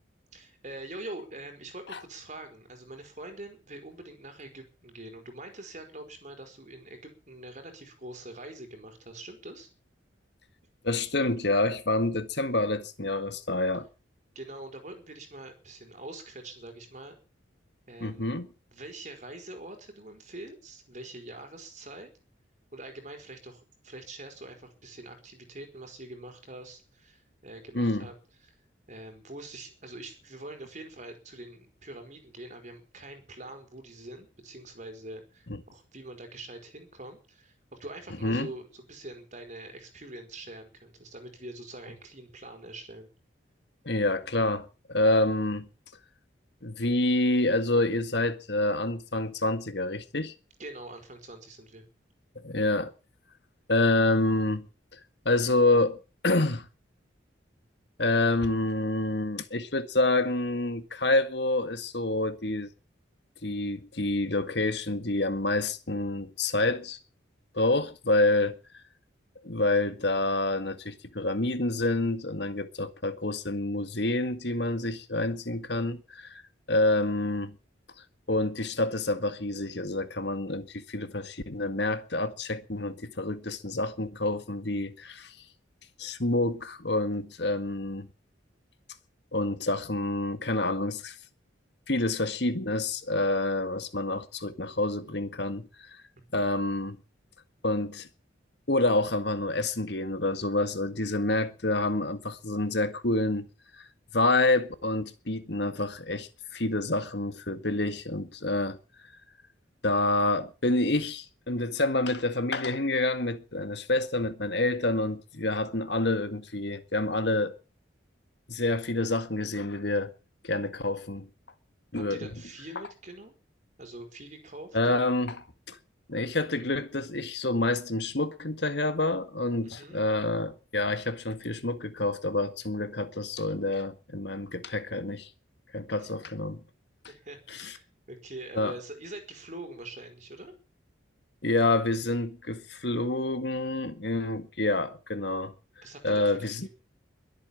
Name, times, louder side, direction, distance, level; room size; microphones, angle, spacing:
voice 1, 0.3-9.7 14.3-17.1 17.9-18.3 18.7-22.1 22.7-28.1 28.4-28.5 28.9-43.1 50.6-51.8 96.3-96.5 122.1-123.3 123.8-125.0 129.6-130.0 136.0-136.1 137.1-140.5 145.8-146.7, right 2 dB, 40° right, 4.9 m, -44 dB
voice 2, 10.8-13.9 18.0-18.5 27.7-28.1 35.5-35.6 38.2-38.5 43.9-45.7 46.6-50.3 52.4-52.9 53.7-54.7 54.9-55.0 55.3-56.0 56.2-56.7 58.0-62.7 63.4-67.0 67.5-68.6 69.4-76.4 76.7-77.6 78.3-85.4 86.0-88.1 89.3-91.2 91.9-95.7 96.3-97.0 97.6-98.1 98.7-103.5 103.7-103.8 104.1-108.8 109.8-117.5 118.5-120.1 120.4-121.3 121.9-122.4 124.7-125.4 125.7-125.8 126.1-135.3 135.7-136.6 137.5-137.7 138.6-138.8 141.4-145.5 146.0-146.7, left 2 dB, 60° left, 1.8 m, -28 dB
22.0 x 8.6 x 7.2 m
head